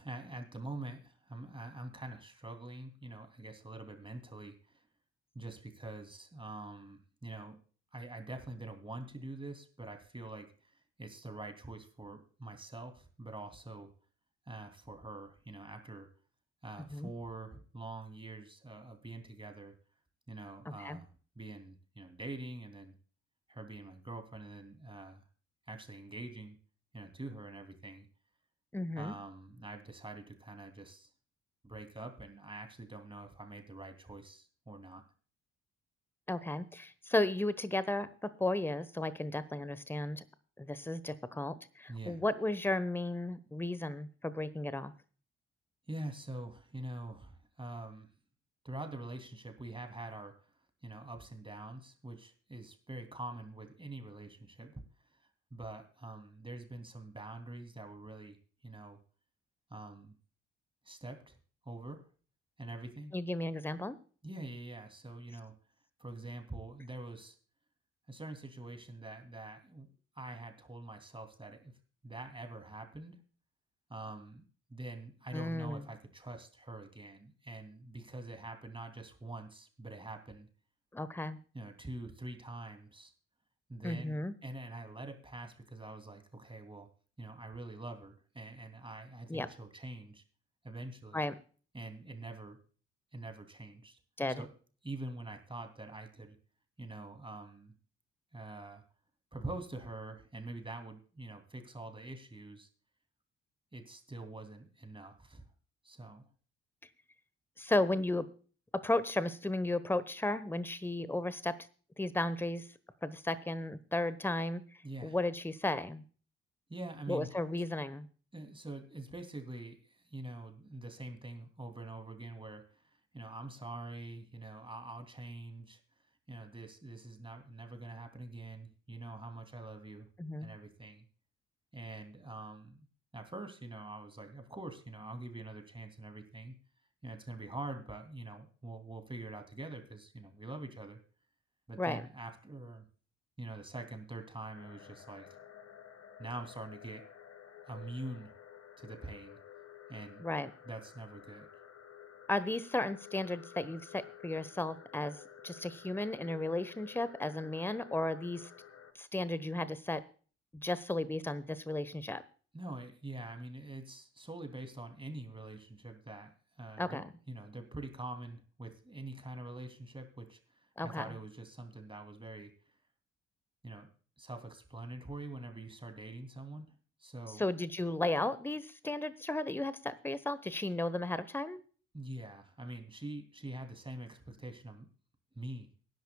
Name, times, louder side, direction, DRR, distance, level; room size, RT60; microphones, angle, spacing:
voice 1, 0.0-4.9 5.3-7.6 7.9-13.9 14.5-16.1 16.6-19.7 20.3-21.1 21.4-22.9 23.5-25.2 25.7-26.6 26.9-28.1 28.9-31.1 31.6-35.0 41.9-42.2 45.9-48.1 48.6-50.5 50.8-54.8 55.2-58.4 58.6-59.0 59.7-60.2 60.8-61.4 61.6-62.0 62.6-63.1 64.2-65.5 66.0-67.4 68.1-69.9 70.1-71.7 72.0-73.2 73.9-74.4 74.7-80.5 81.5-83.1 83.7-86.9 87.2-90.2 90.6-91.2 91.7-92.6 93.1-94.0 94.4-94.5 94.8-96.4 96.8-97.7 98.3-98.8 99.3-102.7 103.7-105.5 105.8-106.3 114.8-115.2 116.7-117.4 118.3-122.8 123.1-125.8 126.3-130.1 130.4-131.1 131.7-132.9 133.1-136.6 137.0-141.0 141.7-142.8 143.4-145.3 146.2-147.0 147.7-148.3 148.8-149.4 149.9-150.2 150.7-151.5 162.5-172.5 173.6-173.9 174.2-177.4 181.9-184.9 185.4-185.7, right 2 dB, 15° right, 6 dB, 2.8 m, -45 dB
voice 2, 20.6-21.0 28.7-29.2 36.3-40.2 40.6-44.9 63.1-64.0 75.3-75.9 80.9-81.4 83.8-84.3 89.3-89.5 91.1-91.3 94.2-94.4 107.6-108.3 108.7-111.5 112.0-112.7 113.0-114.6 115.0-116.0 117.1-118.1 130.2-130.5 141.8-142.0 150.2-150.5 152.3-158.5 158.9-160.0 160.5-162.2 166.8-167.1 170.8-171.2 177.4-181.6, left 2 dB, 5° left, 15 dB, 1.1 m, -34 dB
sound 1, 144.6-158.9, left 9 dB, 50° left, 1.7 m, -53 dB
25.0 x 10.5 x 2.3 m, 0.39 s
figure-of-eight pair, 40°, 33 cm